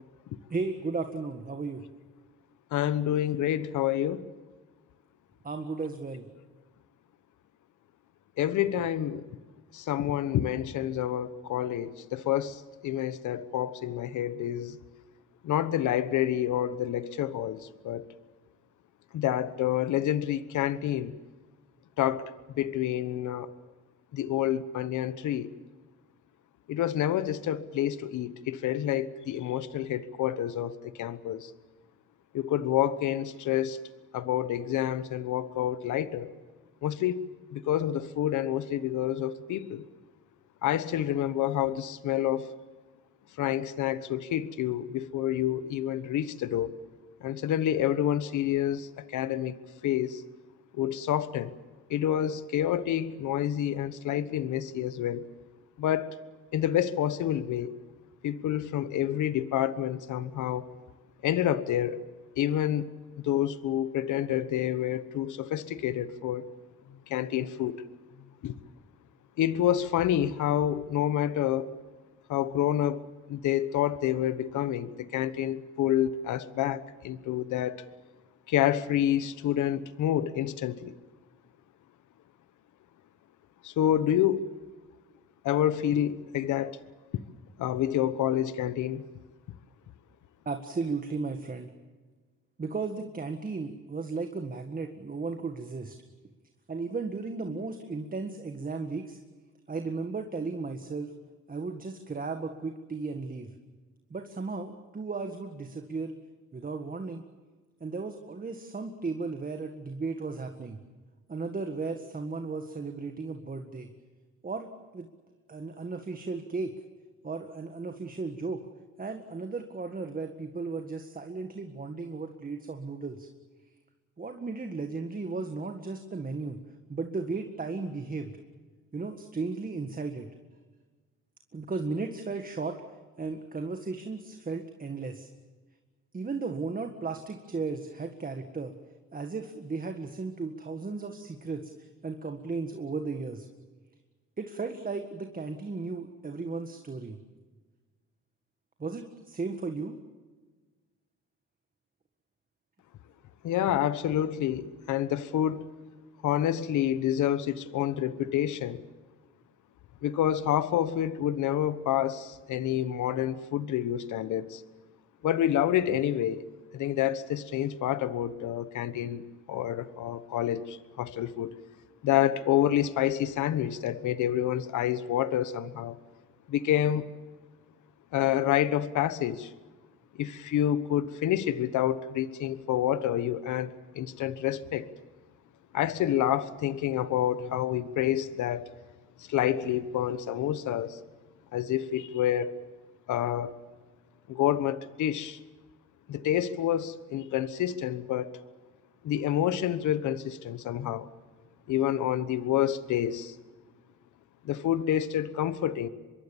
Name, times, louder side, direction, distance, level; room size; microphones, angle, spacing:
voice 1, 0.5-1.8 5.4-6.3 90.5-91.7 92.6-96.0 96.7-99.2 99.7-101.1 101.5-103.5 104.1-106.2 106.5-107.2 107.8-110.8 111.3-113.9 114.4-115.1 115.5-116.7 117.2-118.6 119.0-123.3 124.2-126.6 126.9-128.3 128.9-130.3 131.5-132.8 133.2-135.3 136.1-138.7 139.1-143.5 144.4-147.2 148.8-150.0, right 4 dB, 30° right, 1.8 m, -35 dB
voice 2, 2.7-4.3 8.4-9.2 9.7-14.8 15.4-18.0 19.1-21.1 22.0-23.5 24.1-25.5 26.7-31.5 32.3-33.8 34.1-36.3 36.8-39.9 40.6-42.5 43.4-46.7 47.2-49.6 49.8-50.2 50.7-51.5 51.9-55.2 55.8-56.1 56.5-57.7 58.2-60.7 61.2-62.0 62.4-62.9 63.2-66.4 67.1-67.8 68.4-68.5 69.4-71.8 72.3-73.0 73.3-77.8 78.5-81.0 83.6-84.5 85.4-86.8 87.6-89.0 153.4-155.7 156.2-158.8 160.0-164.6 165.2-166.4 166.7-171.5 172.0-176.0 176.5-177.1 178.1-179.5 180.2-184.9 185.7-188.6 189.2-191.0 191.5-192.5 193.1-193.5 194.3-195.4 196.1-198.3 199.0-201.1 201.7-203.4 204.4-205.9, left 11 dB, 80° left, 1.2 m, -28 dB
25.0 x 22.0 x 7.2 m
cardioid pair, 90°, 30 cm